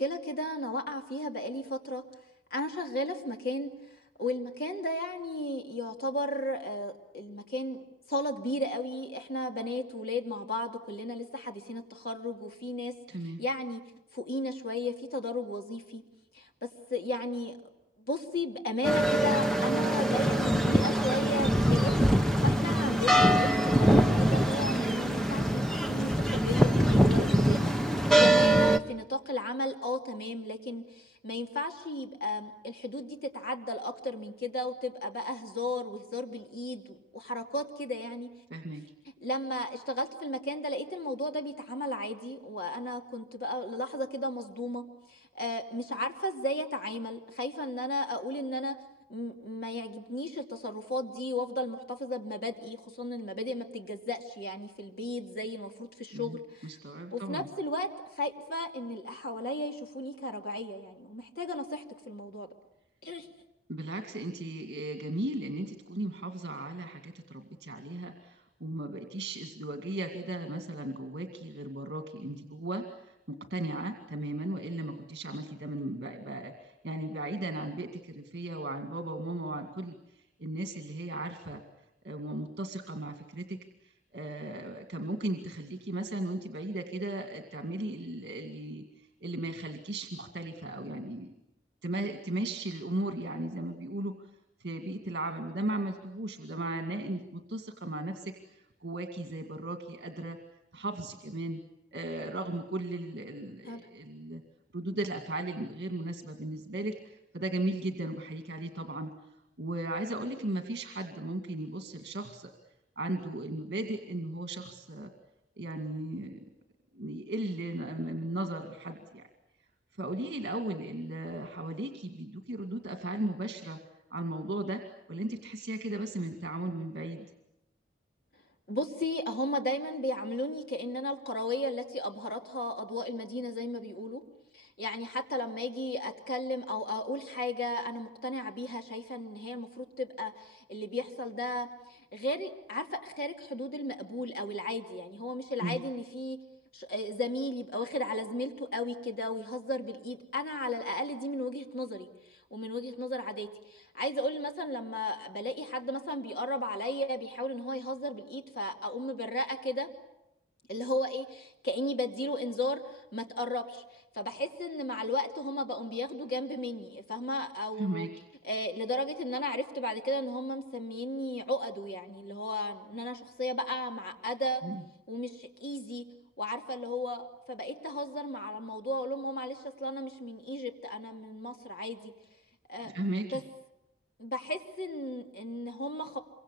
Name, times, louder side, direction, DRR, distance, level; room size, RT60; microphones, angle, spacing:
voice 1, 0.0-2.0 2.5-3.7 4.2-7.8 8.1-12.9 13.4-13.8 14.1-16.0 16.3-17.6 18.0-27.7 28.1-38.3 39.2-44.8 45.1-48.8 49.1-56.7 57.1-62.5 63.0-63.3 103.7-103.8 128.7-134.2 134.5-146.4 146.7-159.9 160.7-168.1 168.4-174.6 175.1-176.0 176.4-182.1 182.7-182.9 183.3-183.4 184.2-186.2, left 1 dB, 55° left, 4 dB, 2.7 m, -34 dB
voice 2, 13.1-13.4 28.2-28.5 38.5-38.8 56.1-56.4 56.6-57.5 63.7-81.6 82.0-83.6 84.1-88.8 89.2-91.3 91.8-94.1 94.6-100.4 100.7-101.6 101.9-104.4 104.7-109.1 109.6-112.5 113.0-115.1 115.6-116.4 116.9-119.2 120.0-123.8 124.1-127.3 145.6-145.8 167.8-168.1 174.6-174.8 182.8-183.2, right 1 dB, 65° right, 5 dB, 2.1 m, -36 dB
sound 1, 18.8-28.8, equal, ahead, 0.9 m, -24 dB
27.5 x 24.5 x 8.2 m, 0.90 s
head